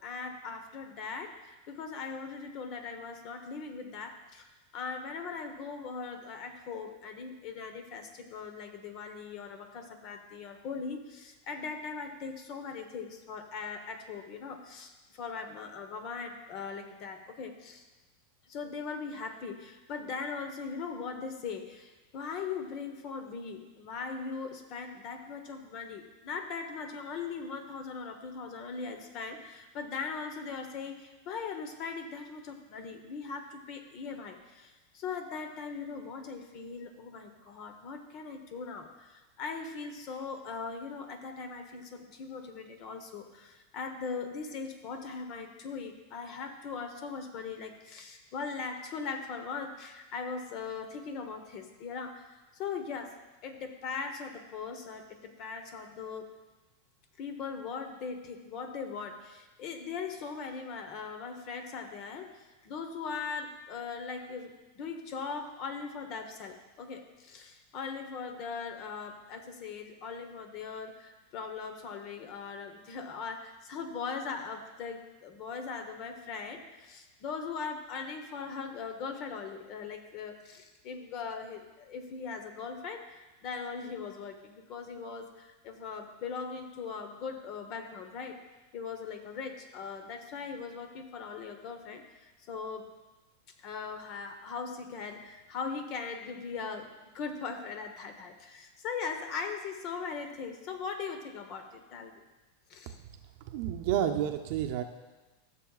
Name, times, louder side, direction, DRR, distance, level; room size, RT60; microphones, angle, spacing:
voice 1, 0.0-4.5 4.7-17.8 18.5-53.1 53.4-56.3 57.2-64.5 64.7-88.4 88.7-92.9 93.6-102.1 102.7-103.0, left 5 dB, 45° left, 7 dB, 1.0 m, -40 dB
voice 2, 103.5-104.8, right 10 dB, 60° right, 5 dB, 0.7 m, -30 dB
14.5 x 6.9 x 2.4 m, 1.2 s
supercardioid pair, 135°, 0 cm